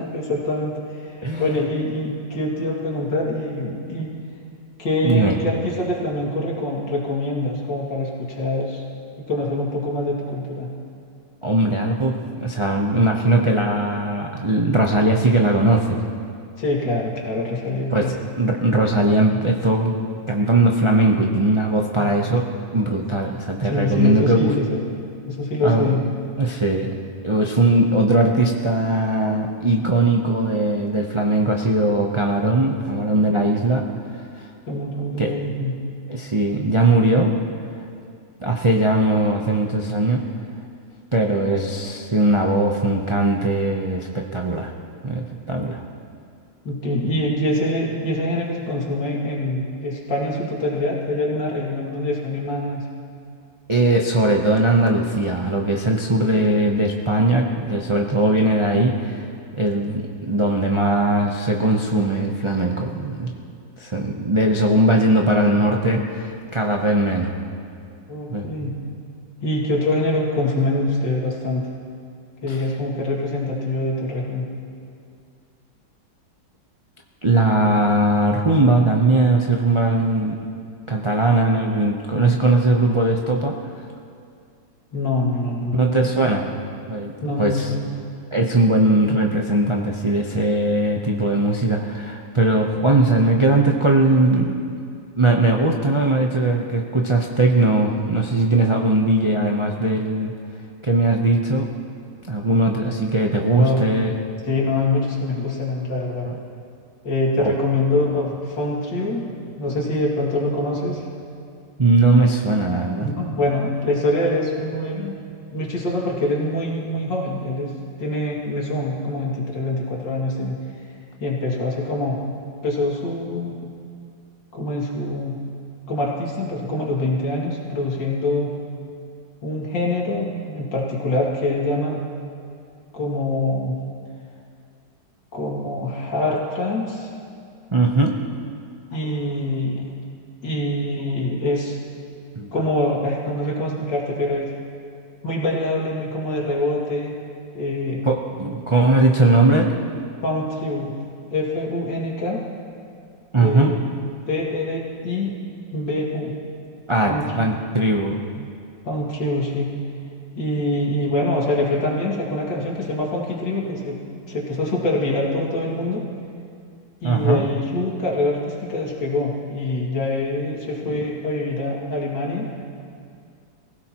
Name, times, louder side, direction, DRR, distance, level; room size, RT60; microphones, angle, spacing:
voice 1, 0.0-4.2 4.8-8.8 9.2-10.7 16.6-18.1 23.6-24.9 25.3-26.0 34.7-35.7 46.6-52.9 68.1-68.8 69.4-71.7 72.4-74.4 84.9-86.3 87.2-87.9 103.6-103.8 104.5-106.3 107.0-111.0 113.0-115.2 115.5-117.7 118.0-120.6 121.2-122.2 122.6-123.6 124.5-125.4 125.9-128.5 129.4-132.0 132.9-133.8 135.3-137.1 138.9-139.9 140.4-141.8 142.5-144.5 145.2-147.2 147.5-148.0 150.2-151.0 151.3-152.4 153.4-153.9 154.3-155.3 155.7-156.4 157.0-157.5 158.8-159.7 160.4-164.0 164.3-166.1 167.0-172.5, left 2 dB, 80° left, -3 dB, 3.0 m, -24 dB
voice 2, 1.2-1.6 5.0-5.4 11.4-16.0 17.9-18.1 18.4-20.0 20.3-22.5 22.7-24.5 25.6-25.9 26.4-26.9 27.2-33.9 34.4-34.5 35.2-35.4 36.1-37.3 38.4-40.3 41.1-44.7 45.0-45.8 53.7-59.3 59.6-63.3 63.8-67.3 68.3-68.5 72.5-72.6 77.2-80.4 80.9-83.8 85.7-86.6 86.9-87.7 88.3-94.6 95.2-100.3 100.8-101.7 102.3-104.1 106.2-106.4 107.4-107.5 111.8-113.1 137.7-138.2 142.4-142.5 148.0-149.7 153.3-153.7 156.9-158.5 167.0-167.5 170.9-171.0, right 2 dB, 35° right, 0 dB, 0.4 m, -19 dB
23.0 x 16.0 x 3.0 m, 2.4 s
omnidirectional pair, 2.0 m